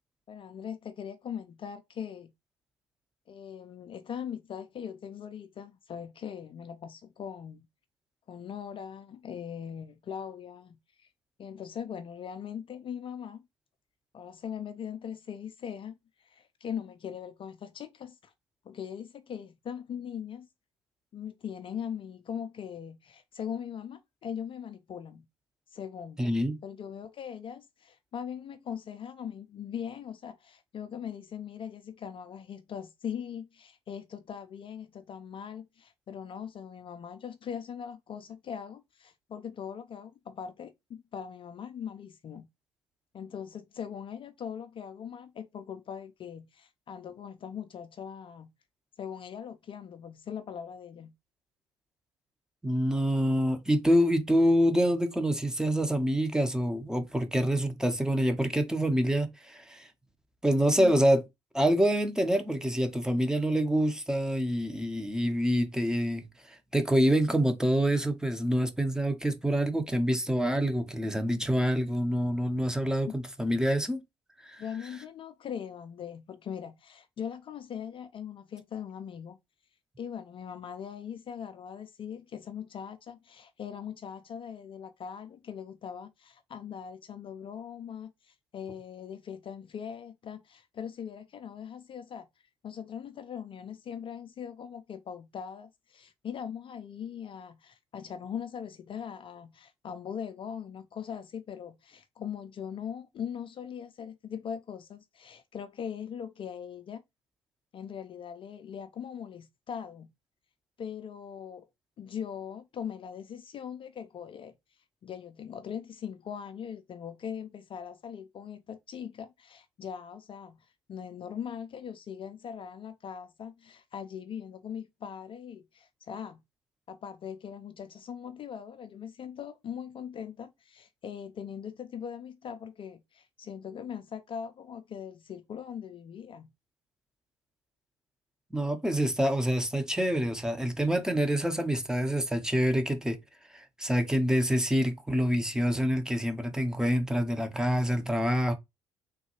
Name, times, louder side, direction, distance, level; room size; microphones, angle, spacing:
voice 1, 0.3-2.3 3.3-7.7 8.3-11.1 11.4-13.5 14.1-18.3 18.6-20.5 21.1-25.3 25.7-26.2 26.6-42.5 43.1-48.5 49.0-51.1 60.8-60.9 73.1-73.2 74.6-79.4 80.0-92.3 92.6-107.0 107.7-110.1 110.8-111.7 112.0-114.5 115.0-126.4 126.9-136.5, left 8 dB, 40° left, 0.4 m, -40 dB
voice 2, 26.2-26.6 52.6-59.9 60.4-61.2 61.5-74.0 74.4-74.6 138.5-143.2 143.5-148.5, equal, 5° right, 0.7 m, -26 dB
3.5 x 2.3 x 2.9 m
hypercardioid pair, 55°, 13 cm